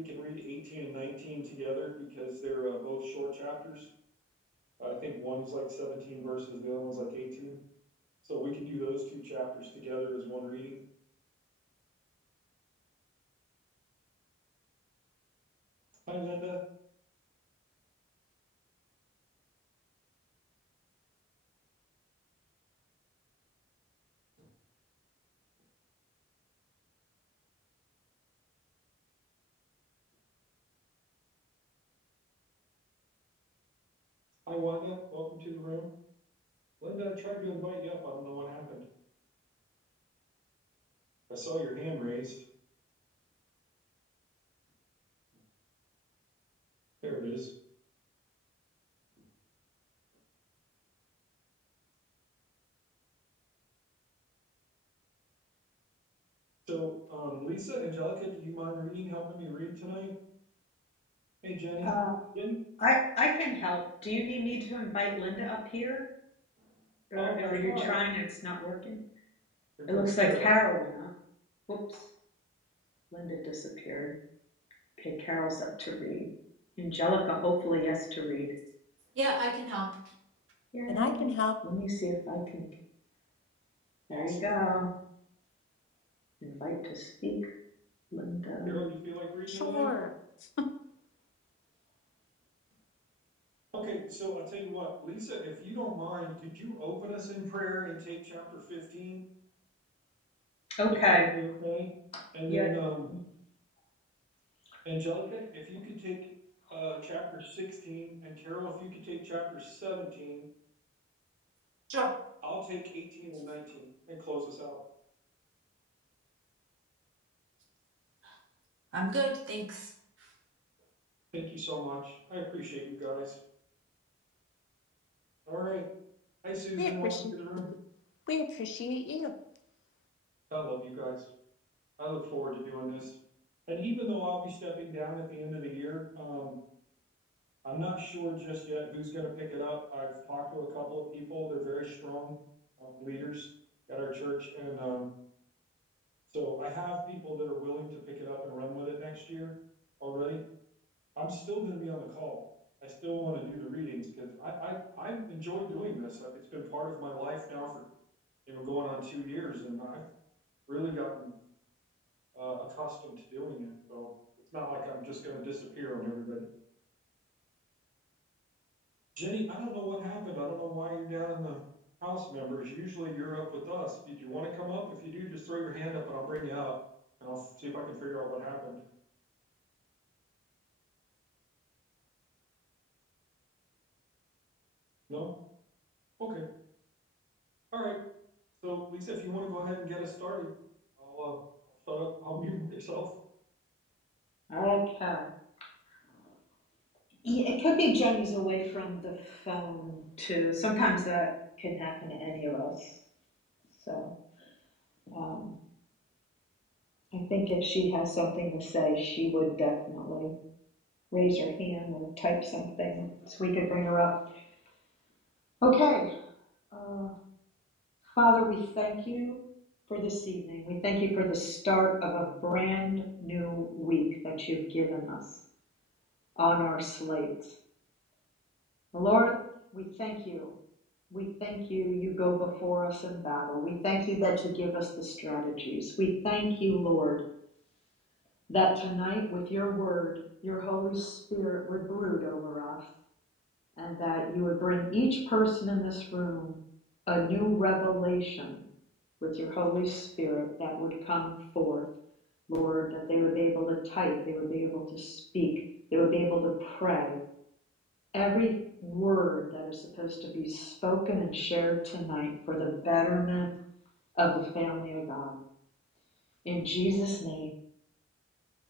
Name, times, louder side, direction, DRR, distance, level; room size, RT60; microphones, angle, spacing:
voice 1, 0.0-3.9 4.8-7.6 8.2-10.8 16.1-16.6 34.5-35.9 36.8-38.8 41.3-42.3 47.0-47.5 56.7-60.1 61.4-61.9 62.3-62.6 67.1-67.9 69.8-70.5 84.1-84.4 88.7-89.9 93.7-99.2 101.0-101.9 102.3-103.1 104.8-106.2 106.7-110.4 112.4-114.8 121.3-123.4 125.5-125.8 126.4-127.7 130.5-131.2 132.0-133.1 133.7-136.6 137.6-142.4 142.8-143.5 143.9-145.1 146.3-149.5 150.0-150.4 151.2-152.4 152.8-157.8 158.5-160.0 160.7-161.3 162.3-164.1 164.5-166.4 169.2-171.6 172.0-176.7 177.2-178.8 185.1-185.3 186.2-186.4 187.7-188.0 188.6-190.5 191.0-191.3 191.9-193.1, equal, 45° right, -4 dB, 0.9 m, -38 dB
voice 2, 62.8-66.0 67.1-69.0 69.9-71.1 71.7-71.8 73.1-74.1 75.0-76.3 76.8-78.5 80.7-81.3 81.6-82.6 84.1-84.9 86.4-87.5 88.1-88.8 100.8-101.3 102.5-102.7 103.1-103.2 104.7-104.8 194.5-195.3 197.2-201.3 201.6-202.9 203.9-204.1 205.1-205.5 207.1-210.3 211.1-214.1 215.6-216.2 216.7-217.2 218.2-219.4 219.9-225.2 226.4-227.3 228.9-229.3 229.7-230.5 231.1-237.2 238.5-242.8 243.8-246.6 247.1-248.6 249.2-251.8 252.5-255.5 255.9-257.2 258.1-263.5 264.1-265.4 266.4-267.5, equal, 35° left, -2 dB, 0.6 m, -30 dB
voice 3, 79.2-79.9 111.9-112.1 118.2-118.4 118.9-119.9 120.2-120.3, right 1 dB, 80° right, -1 dB, 0.5 m, -31 dB
voice 4, 80.9-81.6 89.5-90.1 90.4-90.7 126.8-127.3 128.3-129.3, left 5 dB, 65° left, 7 dB, 0.3 m, -32 dB
2.9 x 2.7 x 2.3 m, 0.70 s
head